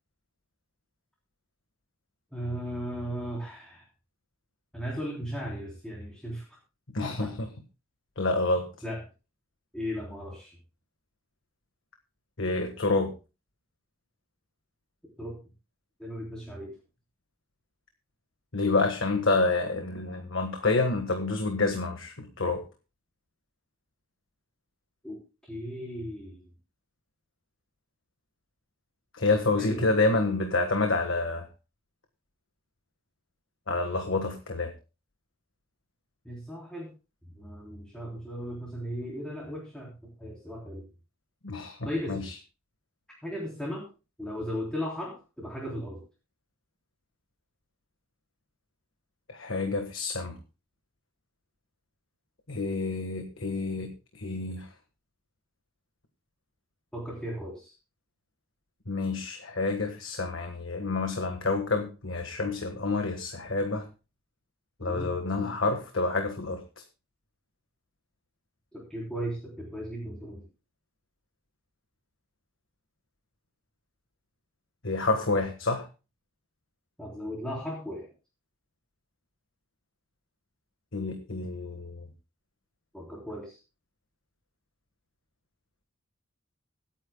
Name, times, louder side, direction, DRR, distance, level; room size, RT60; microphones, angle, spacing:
voice 1, 2.3-3.9 4.7-6.5 7.0-7.3 8.8-9.0 9.7-10.6 15.2-15.4 16.0-16.8 25.0-26.4 29.6-29.9 36.3-36.9 37.4-39.9 40.2-40.8 41.8-42.3 43.2-43.9 44.2-46.0 56.9-57.8 64.8-65.5 68.7-70.4 77.0-78.1 82.9-83.6, equal, 5° left, -3 dB, 3.5 m, -36 dB
voice 2, 6.9-7.5 8.2-8.7 12.4-13.1 18.5-22.6 29.1-31.5 33.7-34.7 41.4-42.3 49.3-50.4 52.5-54.7 58.9-63.9 64.8-66.6 74.8-75.9 80.9-82.1, left 3 dB, 65° left, 5 dB, 1.5 m, -28 dB
25.0 x 9.1 x 2.3 m, 0.30 s
head